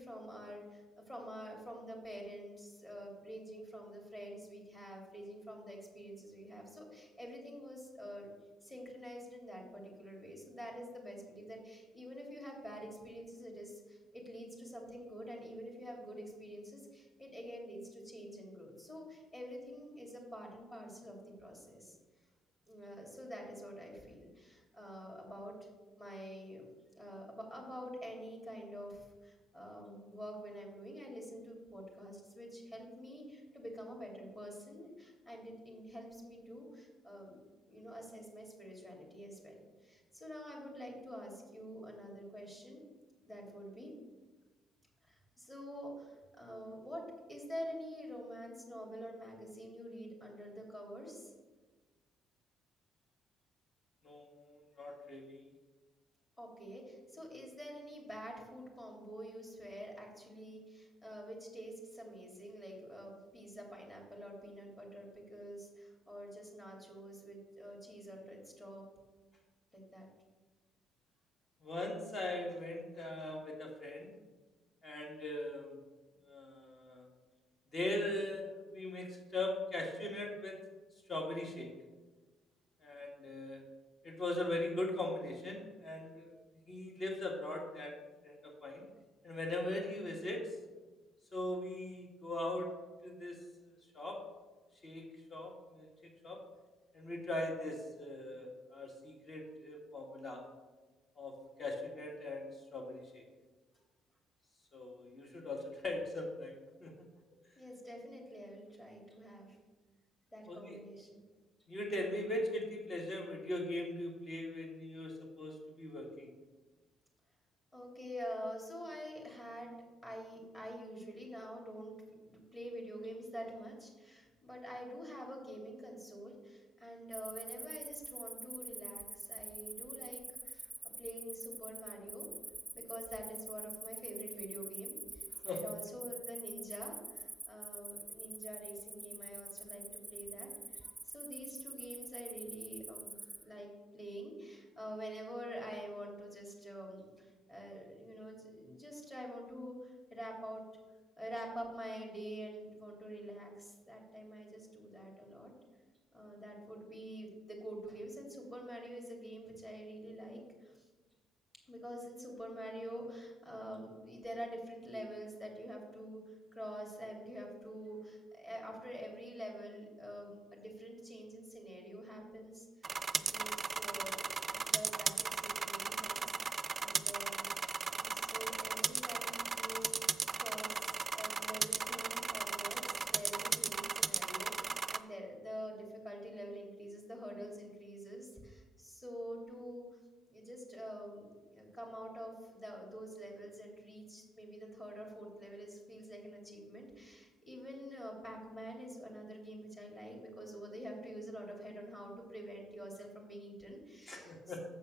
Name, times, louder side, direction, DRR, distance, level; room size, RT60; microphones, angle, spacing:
voice 1, 0.0-8.3 8.6-21.9 22.7-25.5 26.0-26.7 26.9-37.4 37.7-39.5 39.8-42.8 43.3-43.9 45.1-47.0 47.3-51.3 56.4-68.8 69.7-70.1 107.6-109.6 110.3-111.2 117.7-119.7 120.0-121.9 122.3-130.7 131.0-132.3 132.7-143.7 143.9-150.6 151.2-155.5 156.1-160.9 161.7-172.7 173.1-180.0 180.4-189.8 190.3-204.4, equal, 20° left, -1 dB, 2.9 m, -47 dB
voice 2, 54.0-55.4 71.6-74.2 74.8-75.8 76.2-77.1 77.7-80.6 81.1-81.7 82.8-83.6 84.0-86.3 86.7-87.9 88.2-88.9 89.2-90.6 91.3-92.7 93.0-93.4 93.9-94.2 94.8-95.9 96.2-96.4 96.9-100.4 101.2-103.2 104.7-106.9 110.5-110.8 111.7-116.3 135.4-135.7 204.1-204.6, left 1 dB, 40° left, 1 dB, 2.2 m, -40 dB
Cricket, 127.1-143.4, right 2 dB, 10° right, 0.7 m, -46 dB
sound 1, 172.8-185.0, right 5 dB, 35° right, 0.4 m, -36 dB
7.2 x 5.5 x 6.7 m, 1.3 s
supercardioid pair, 80°, 0 cm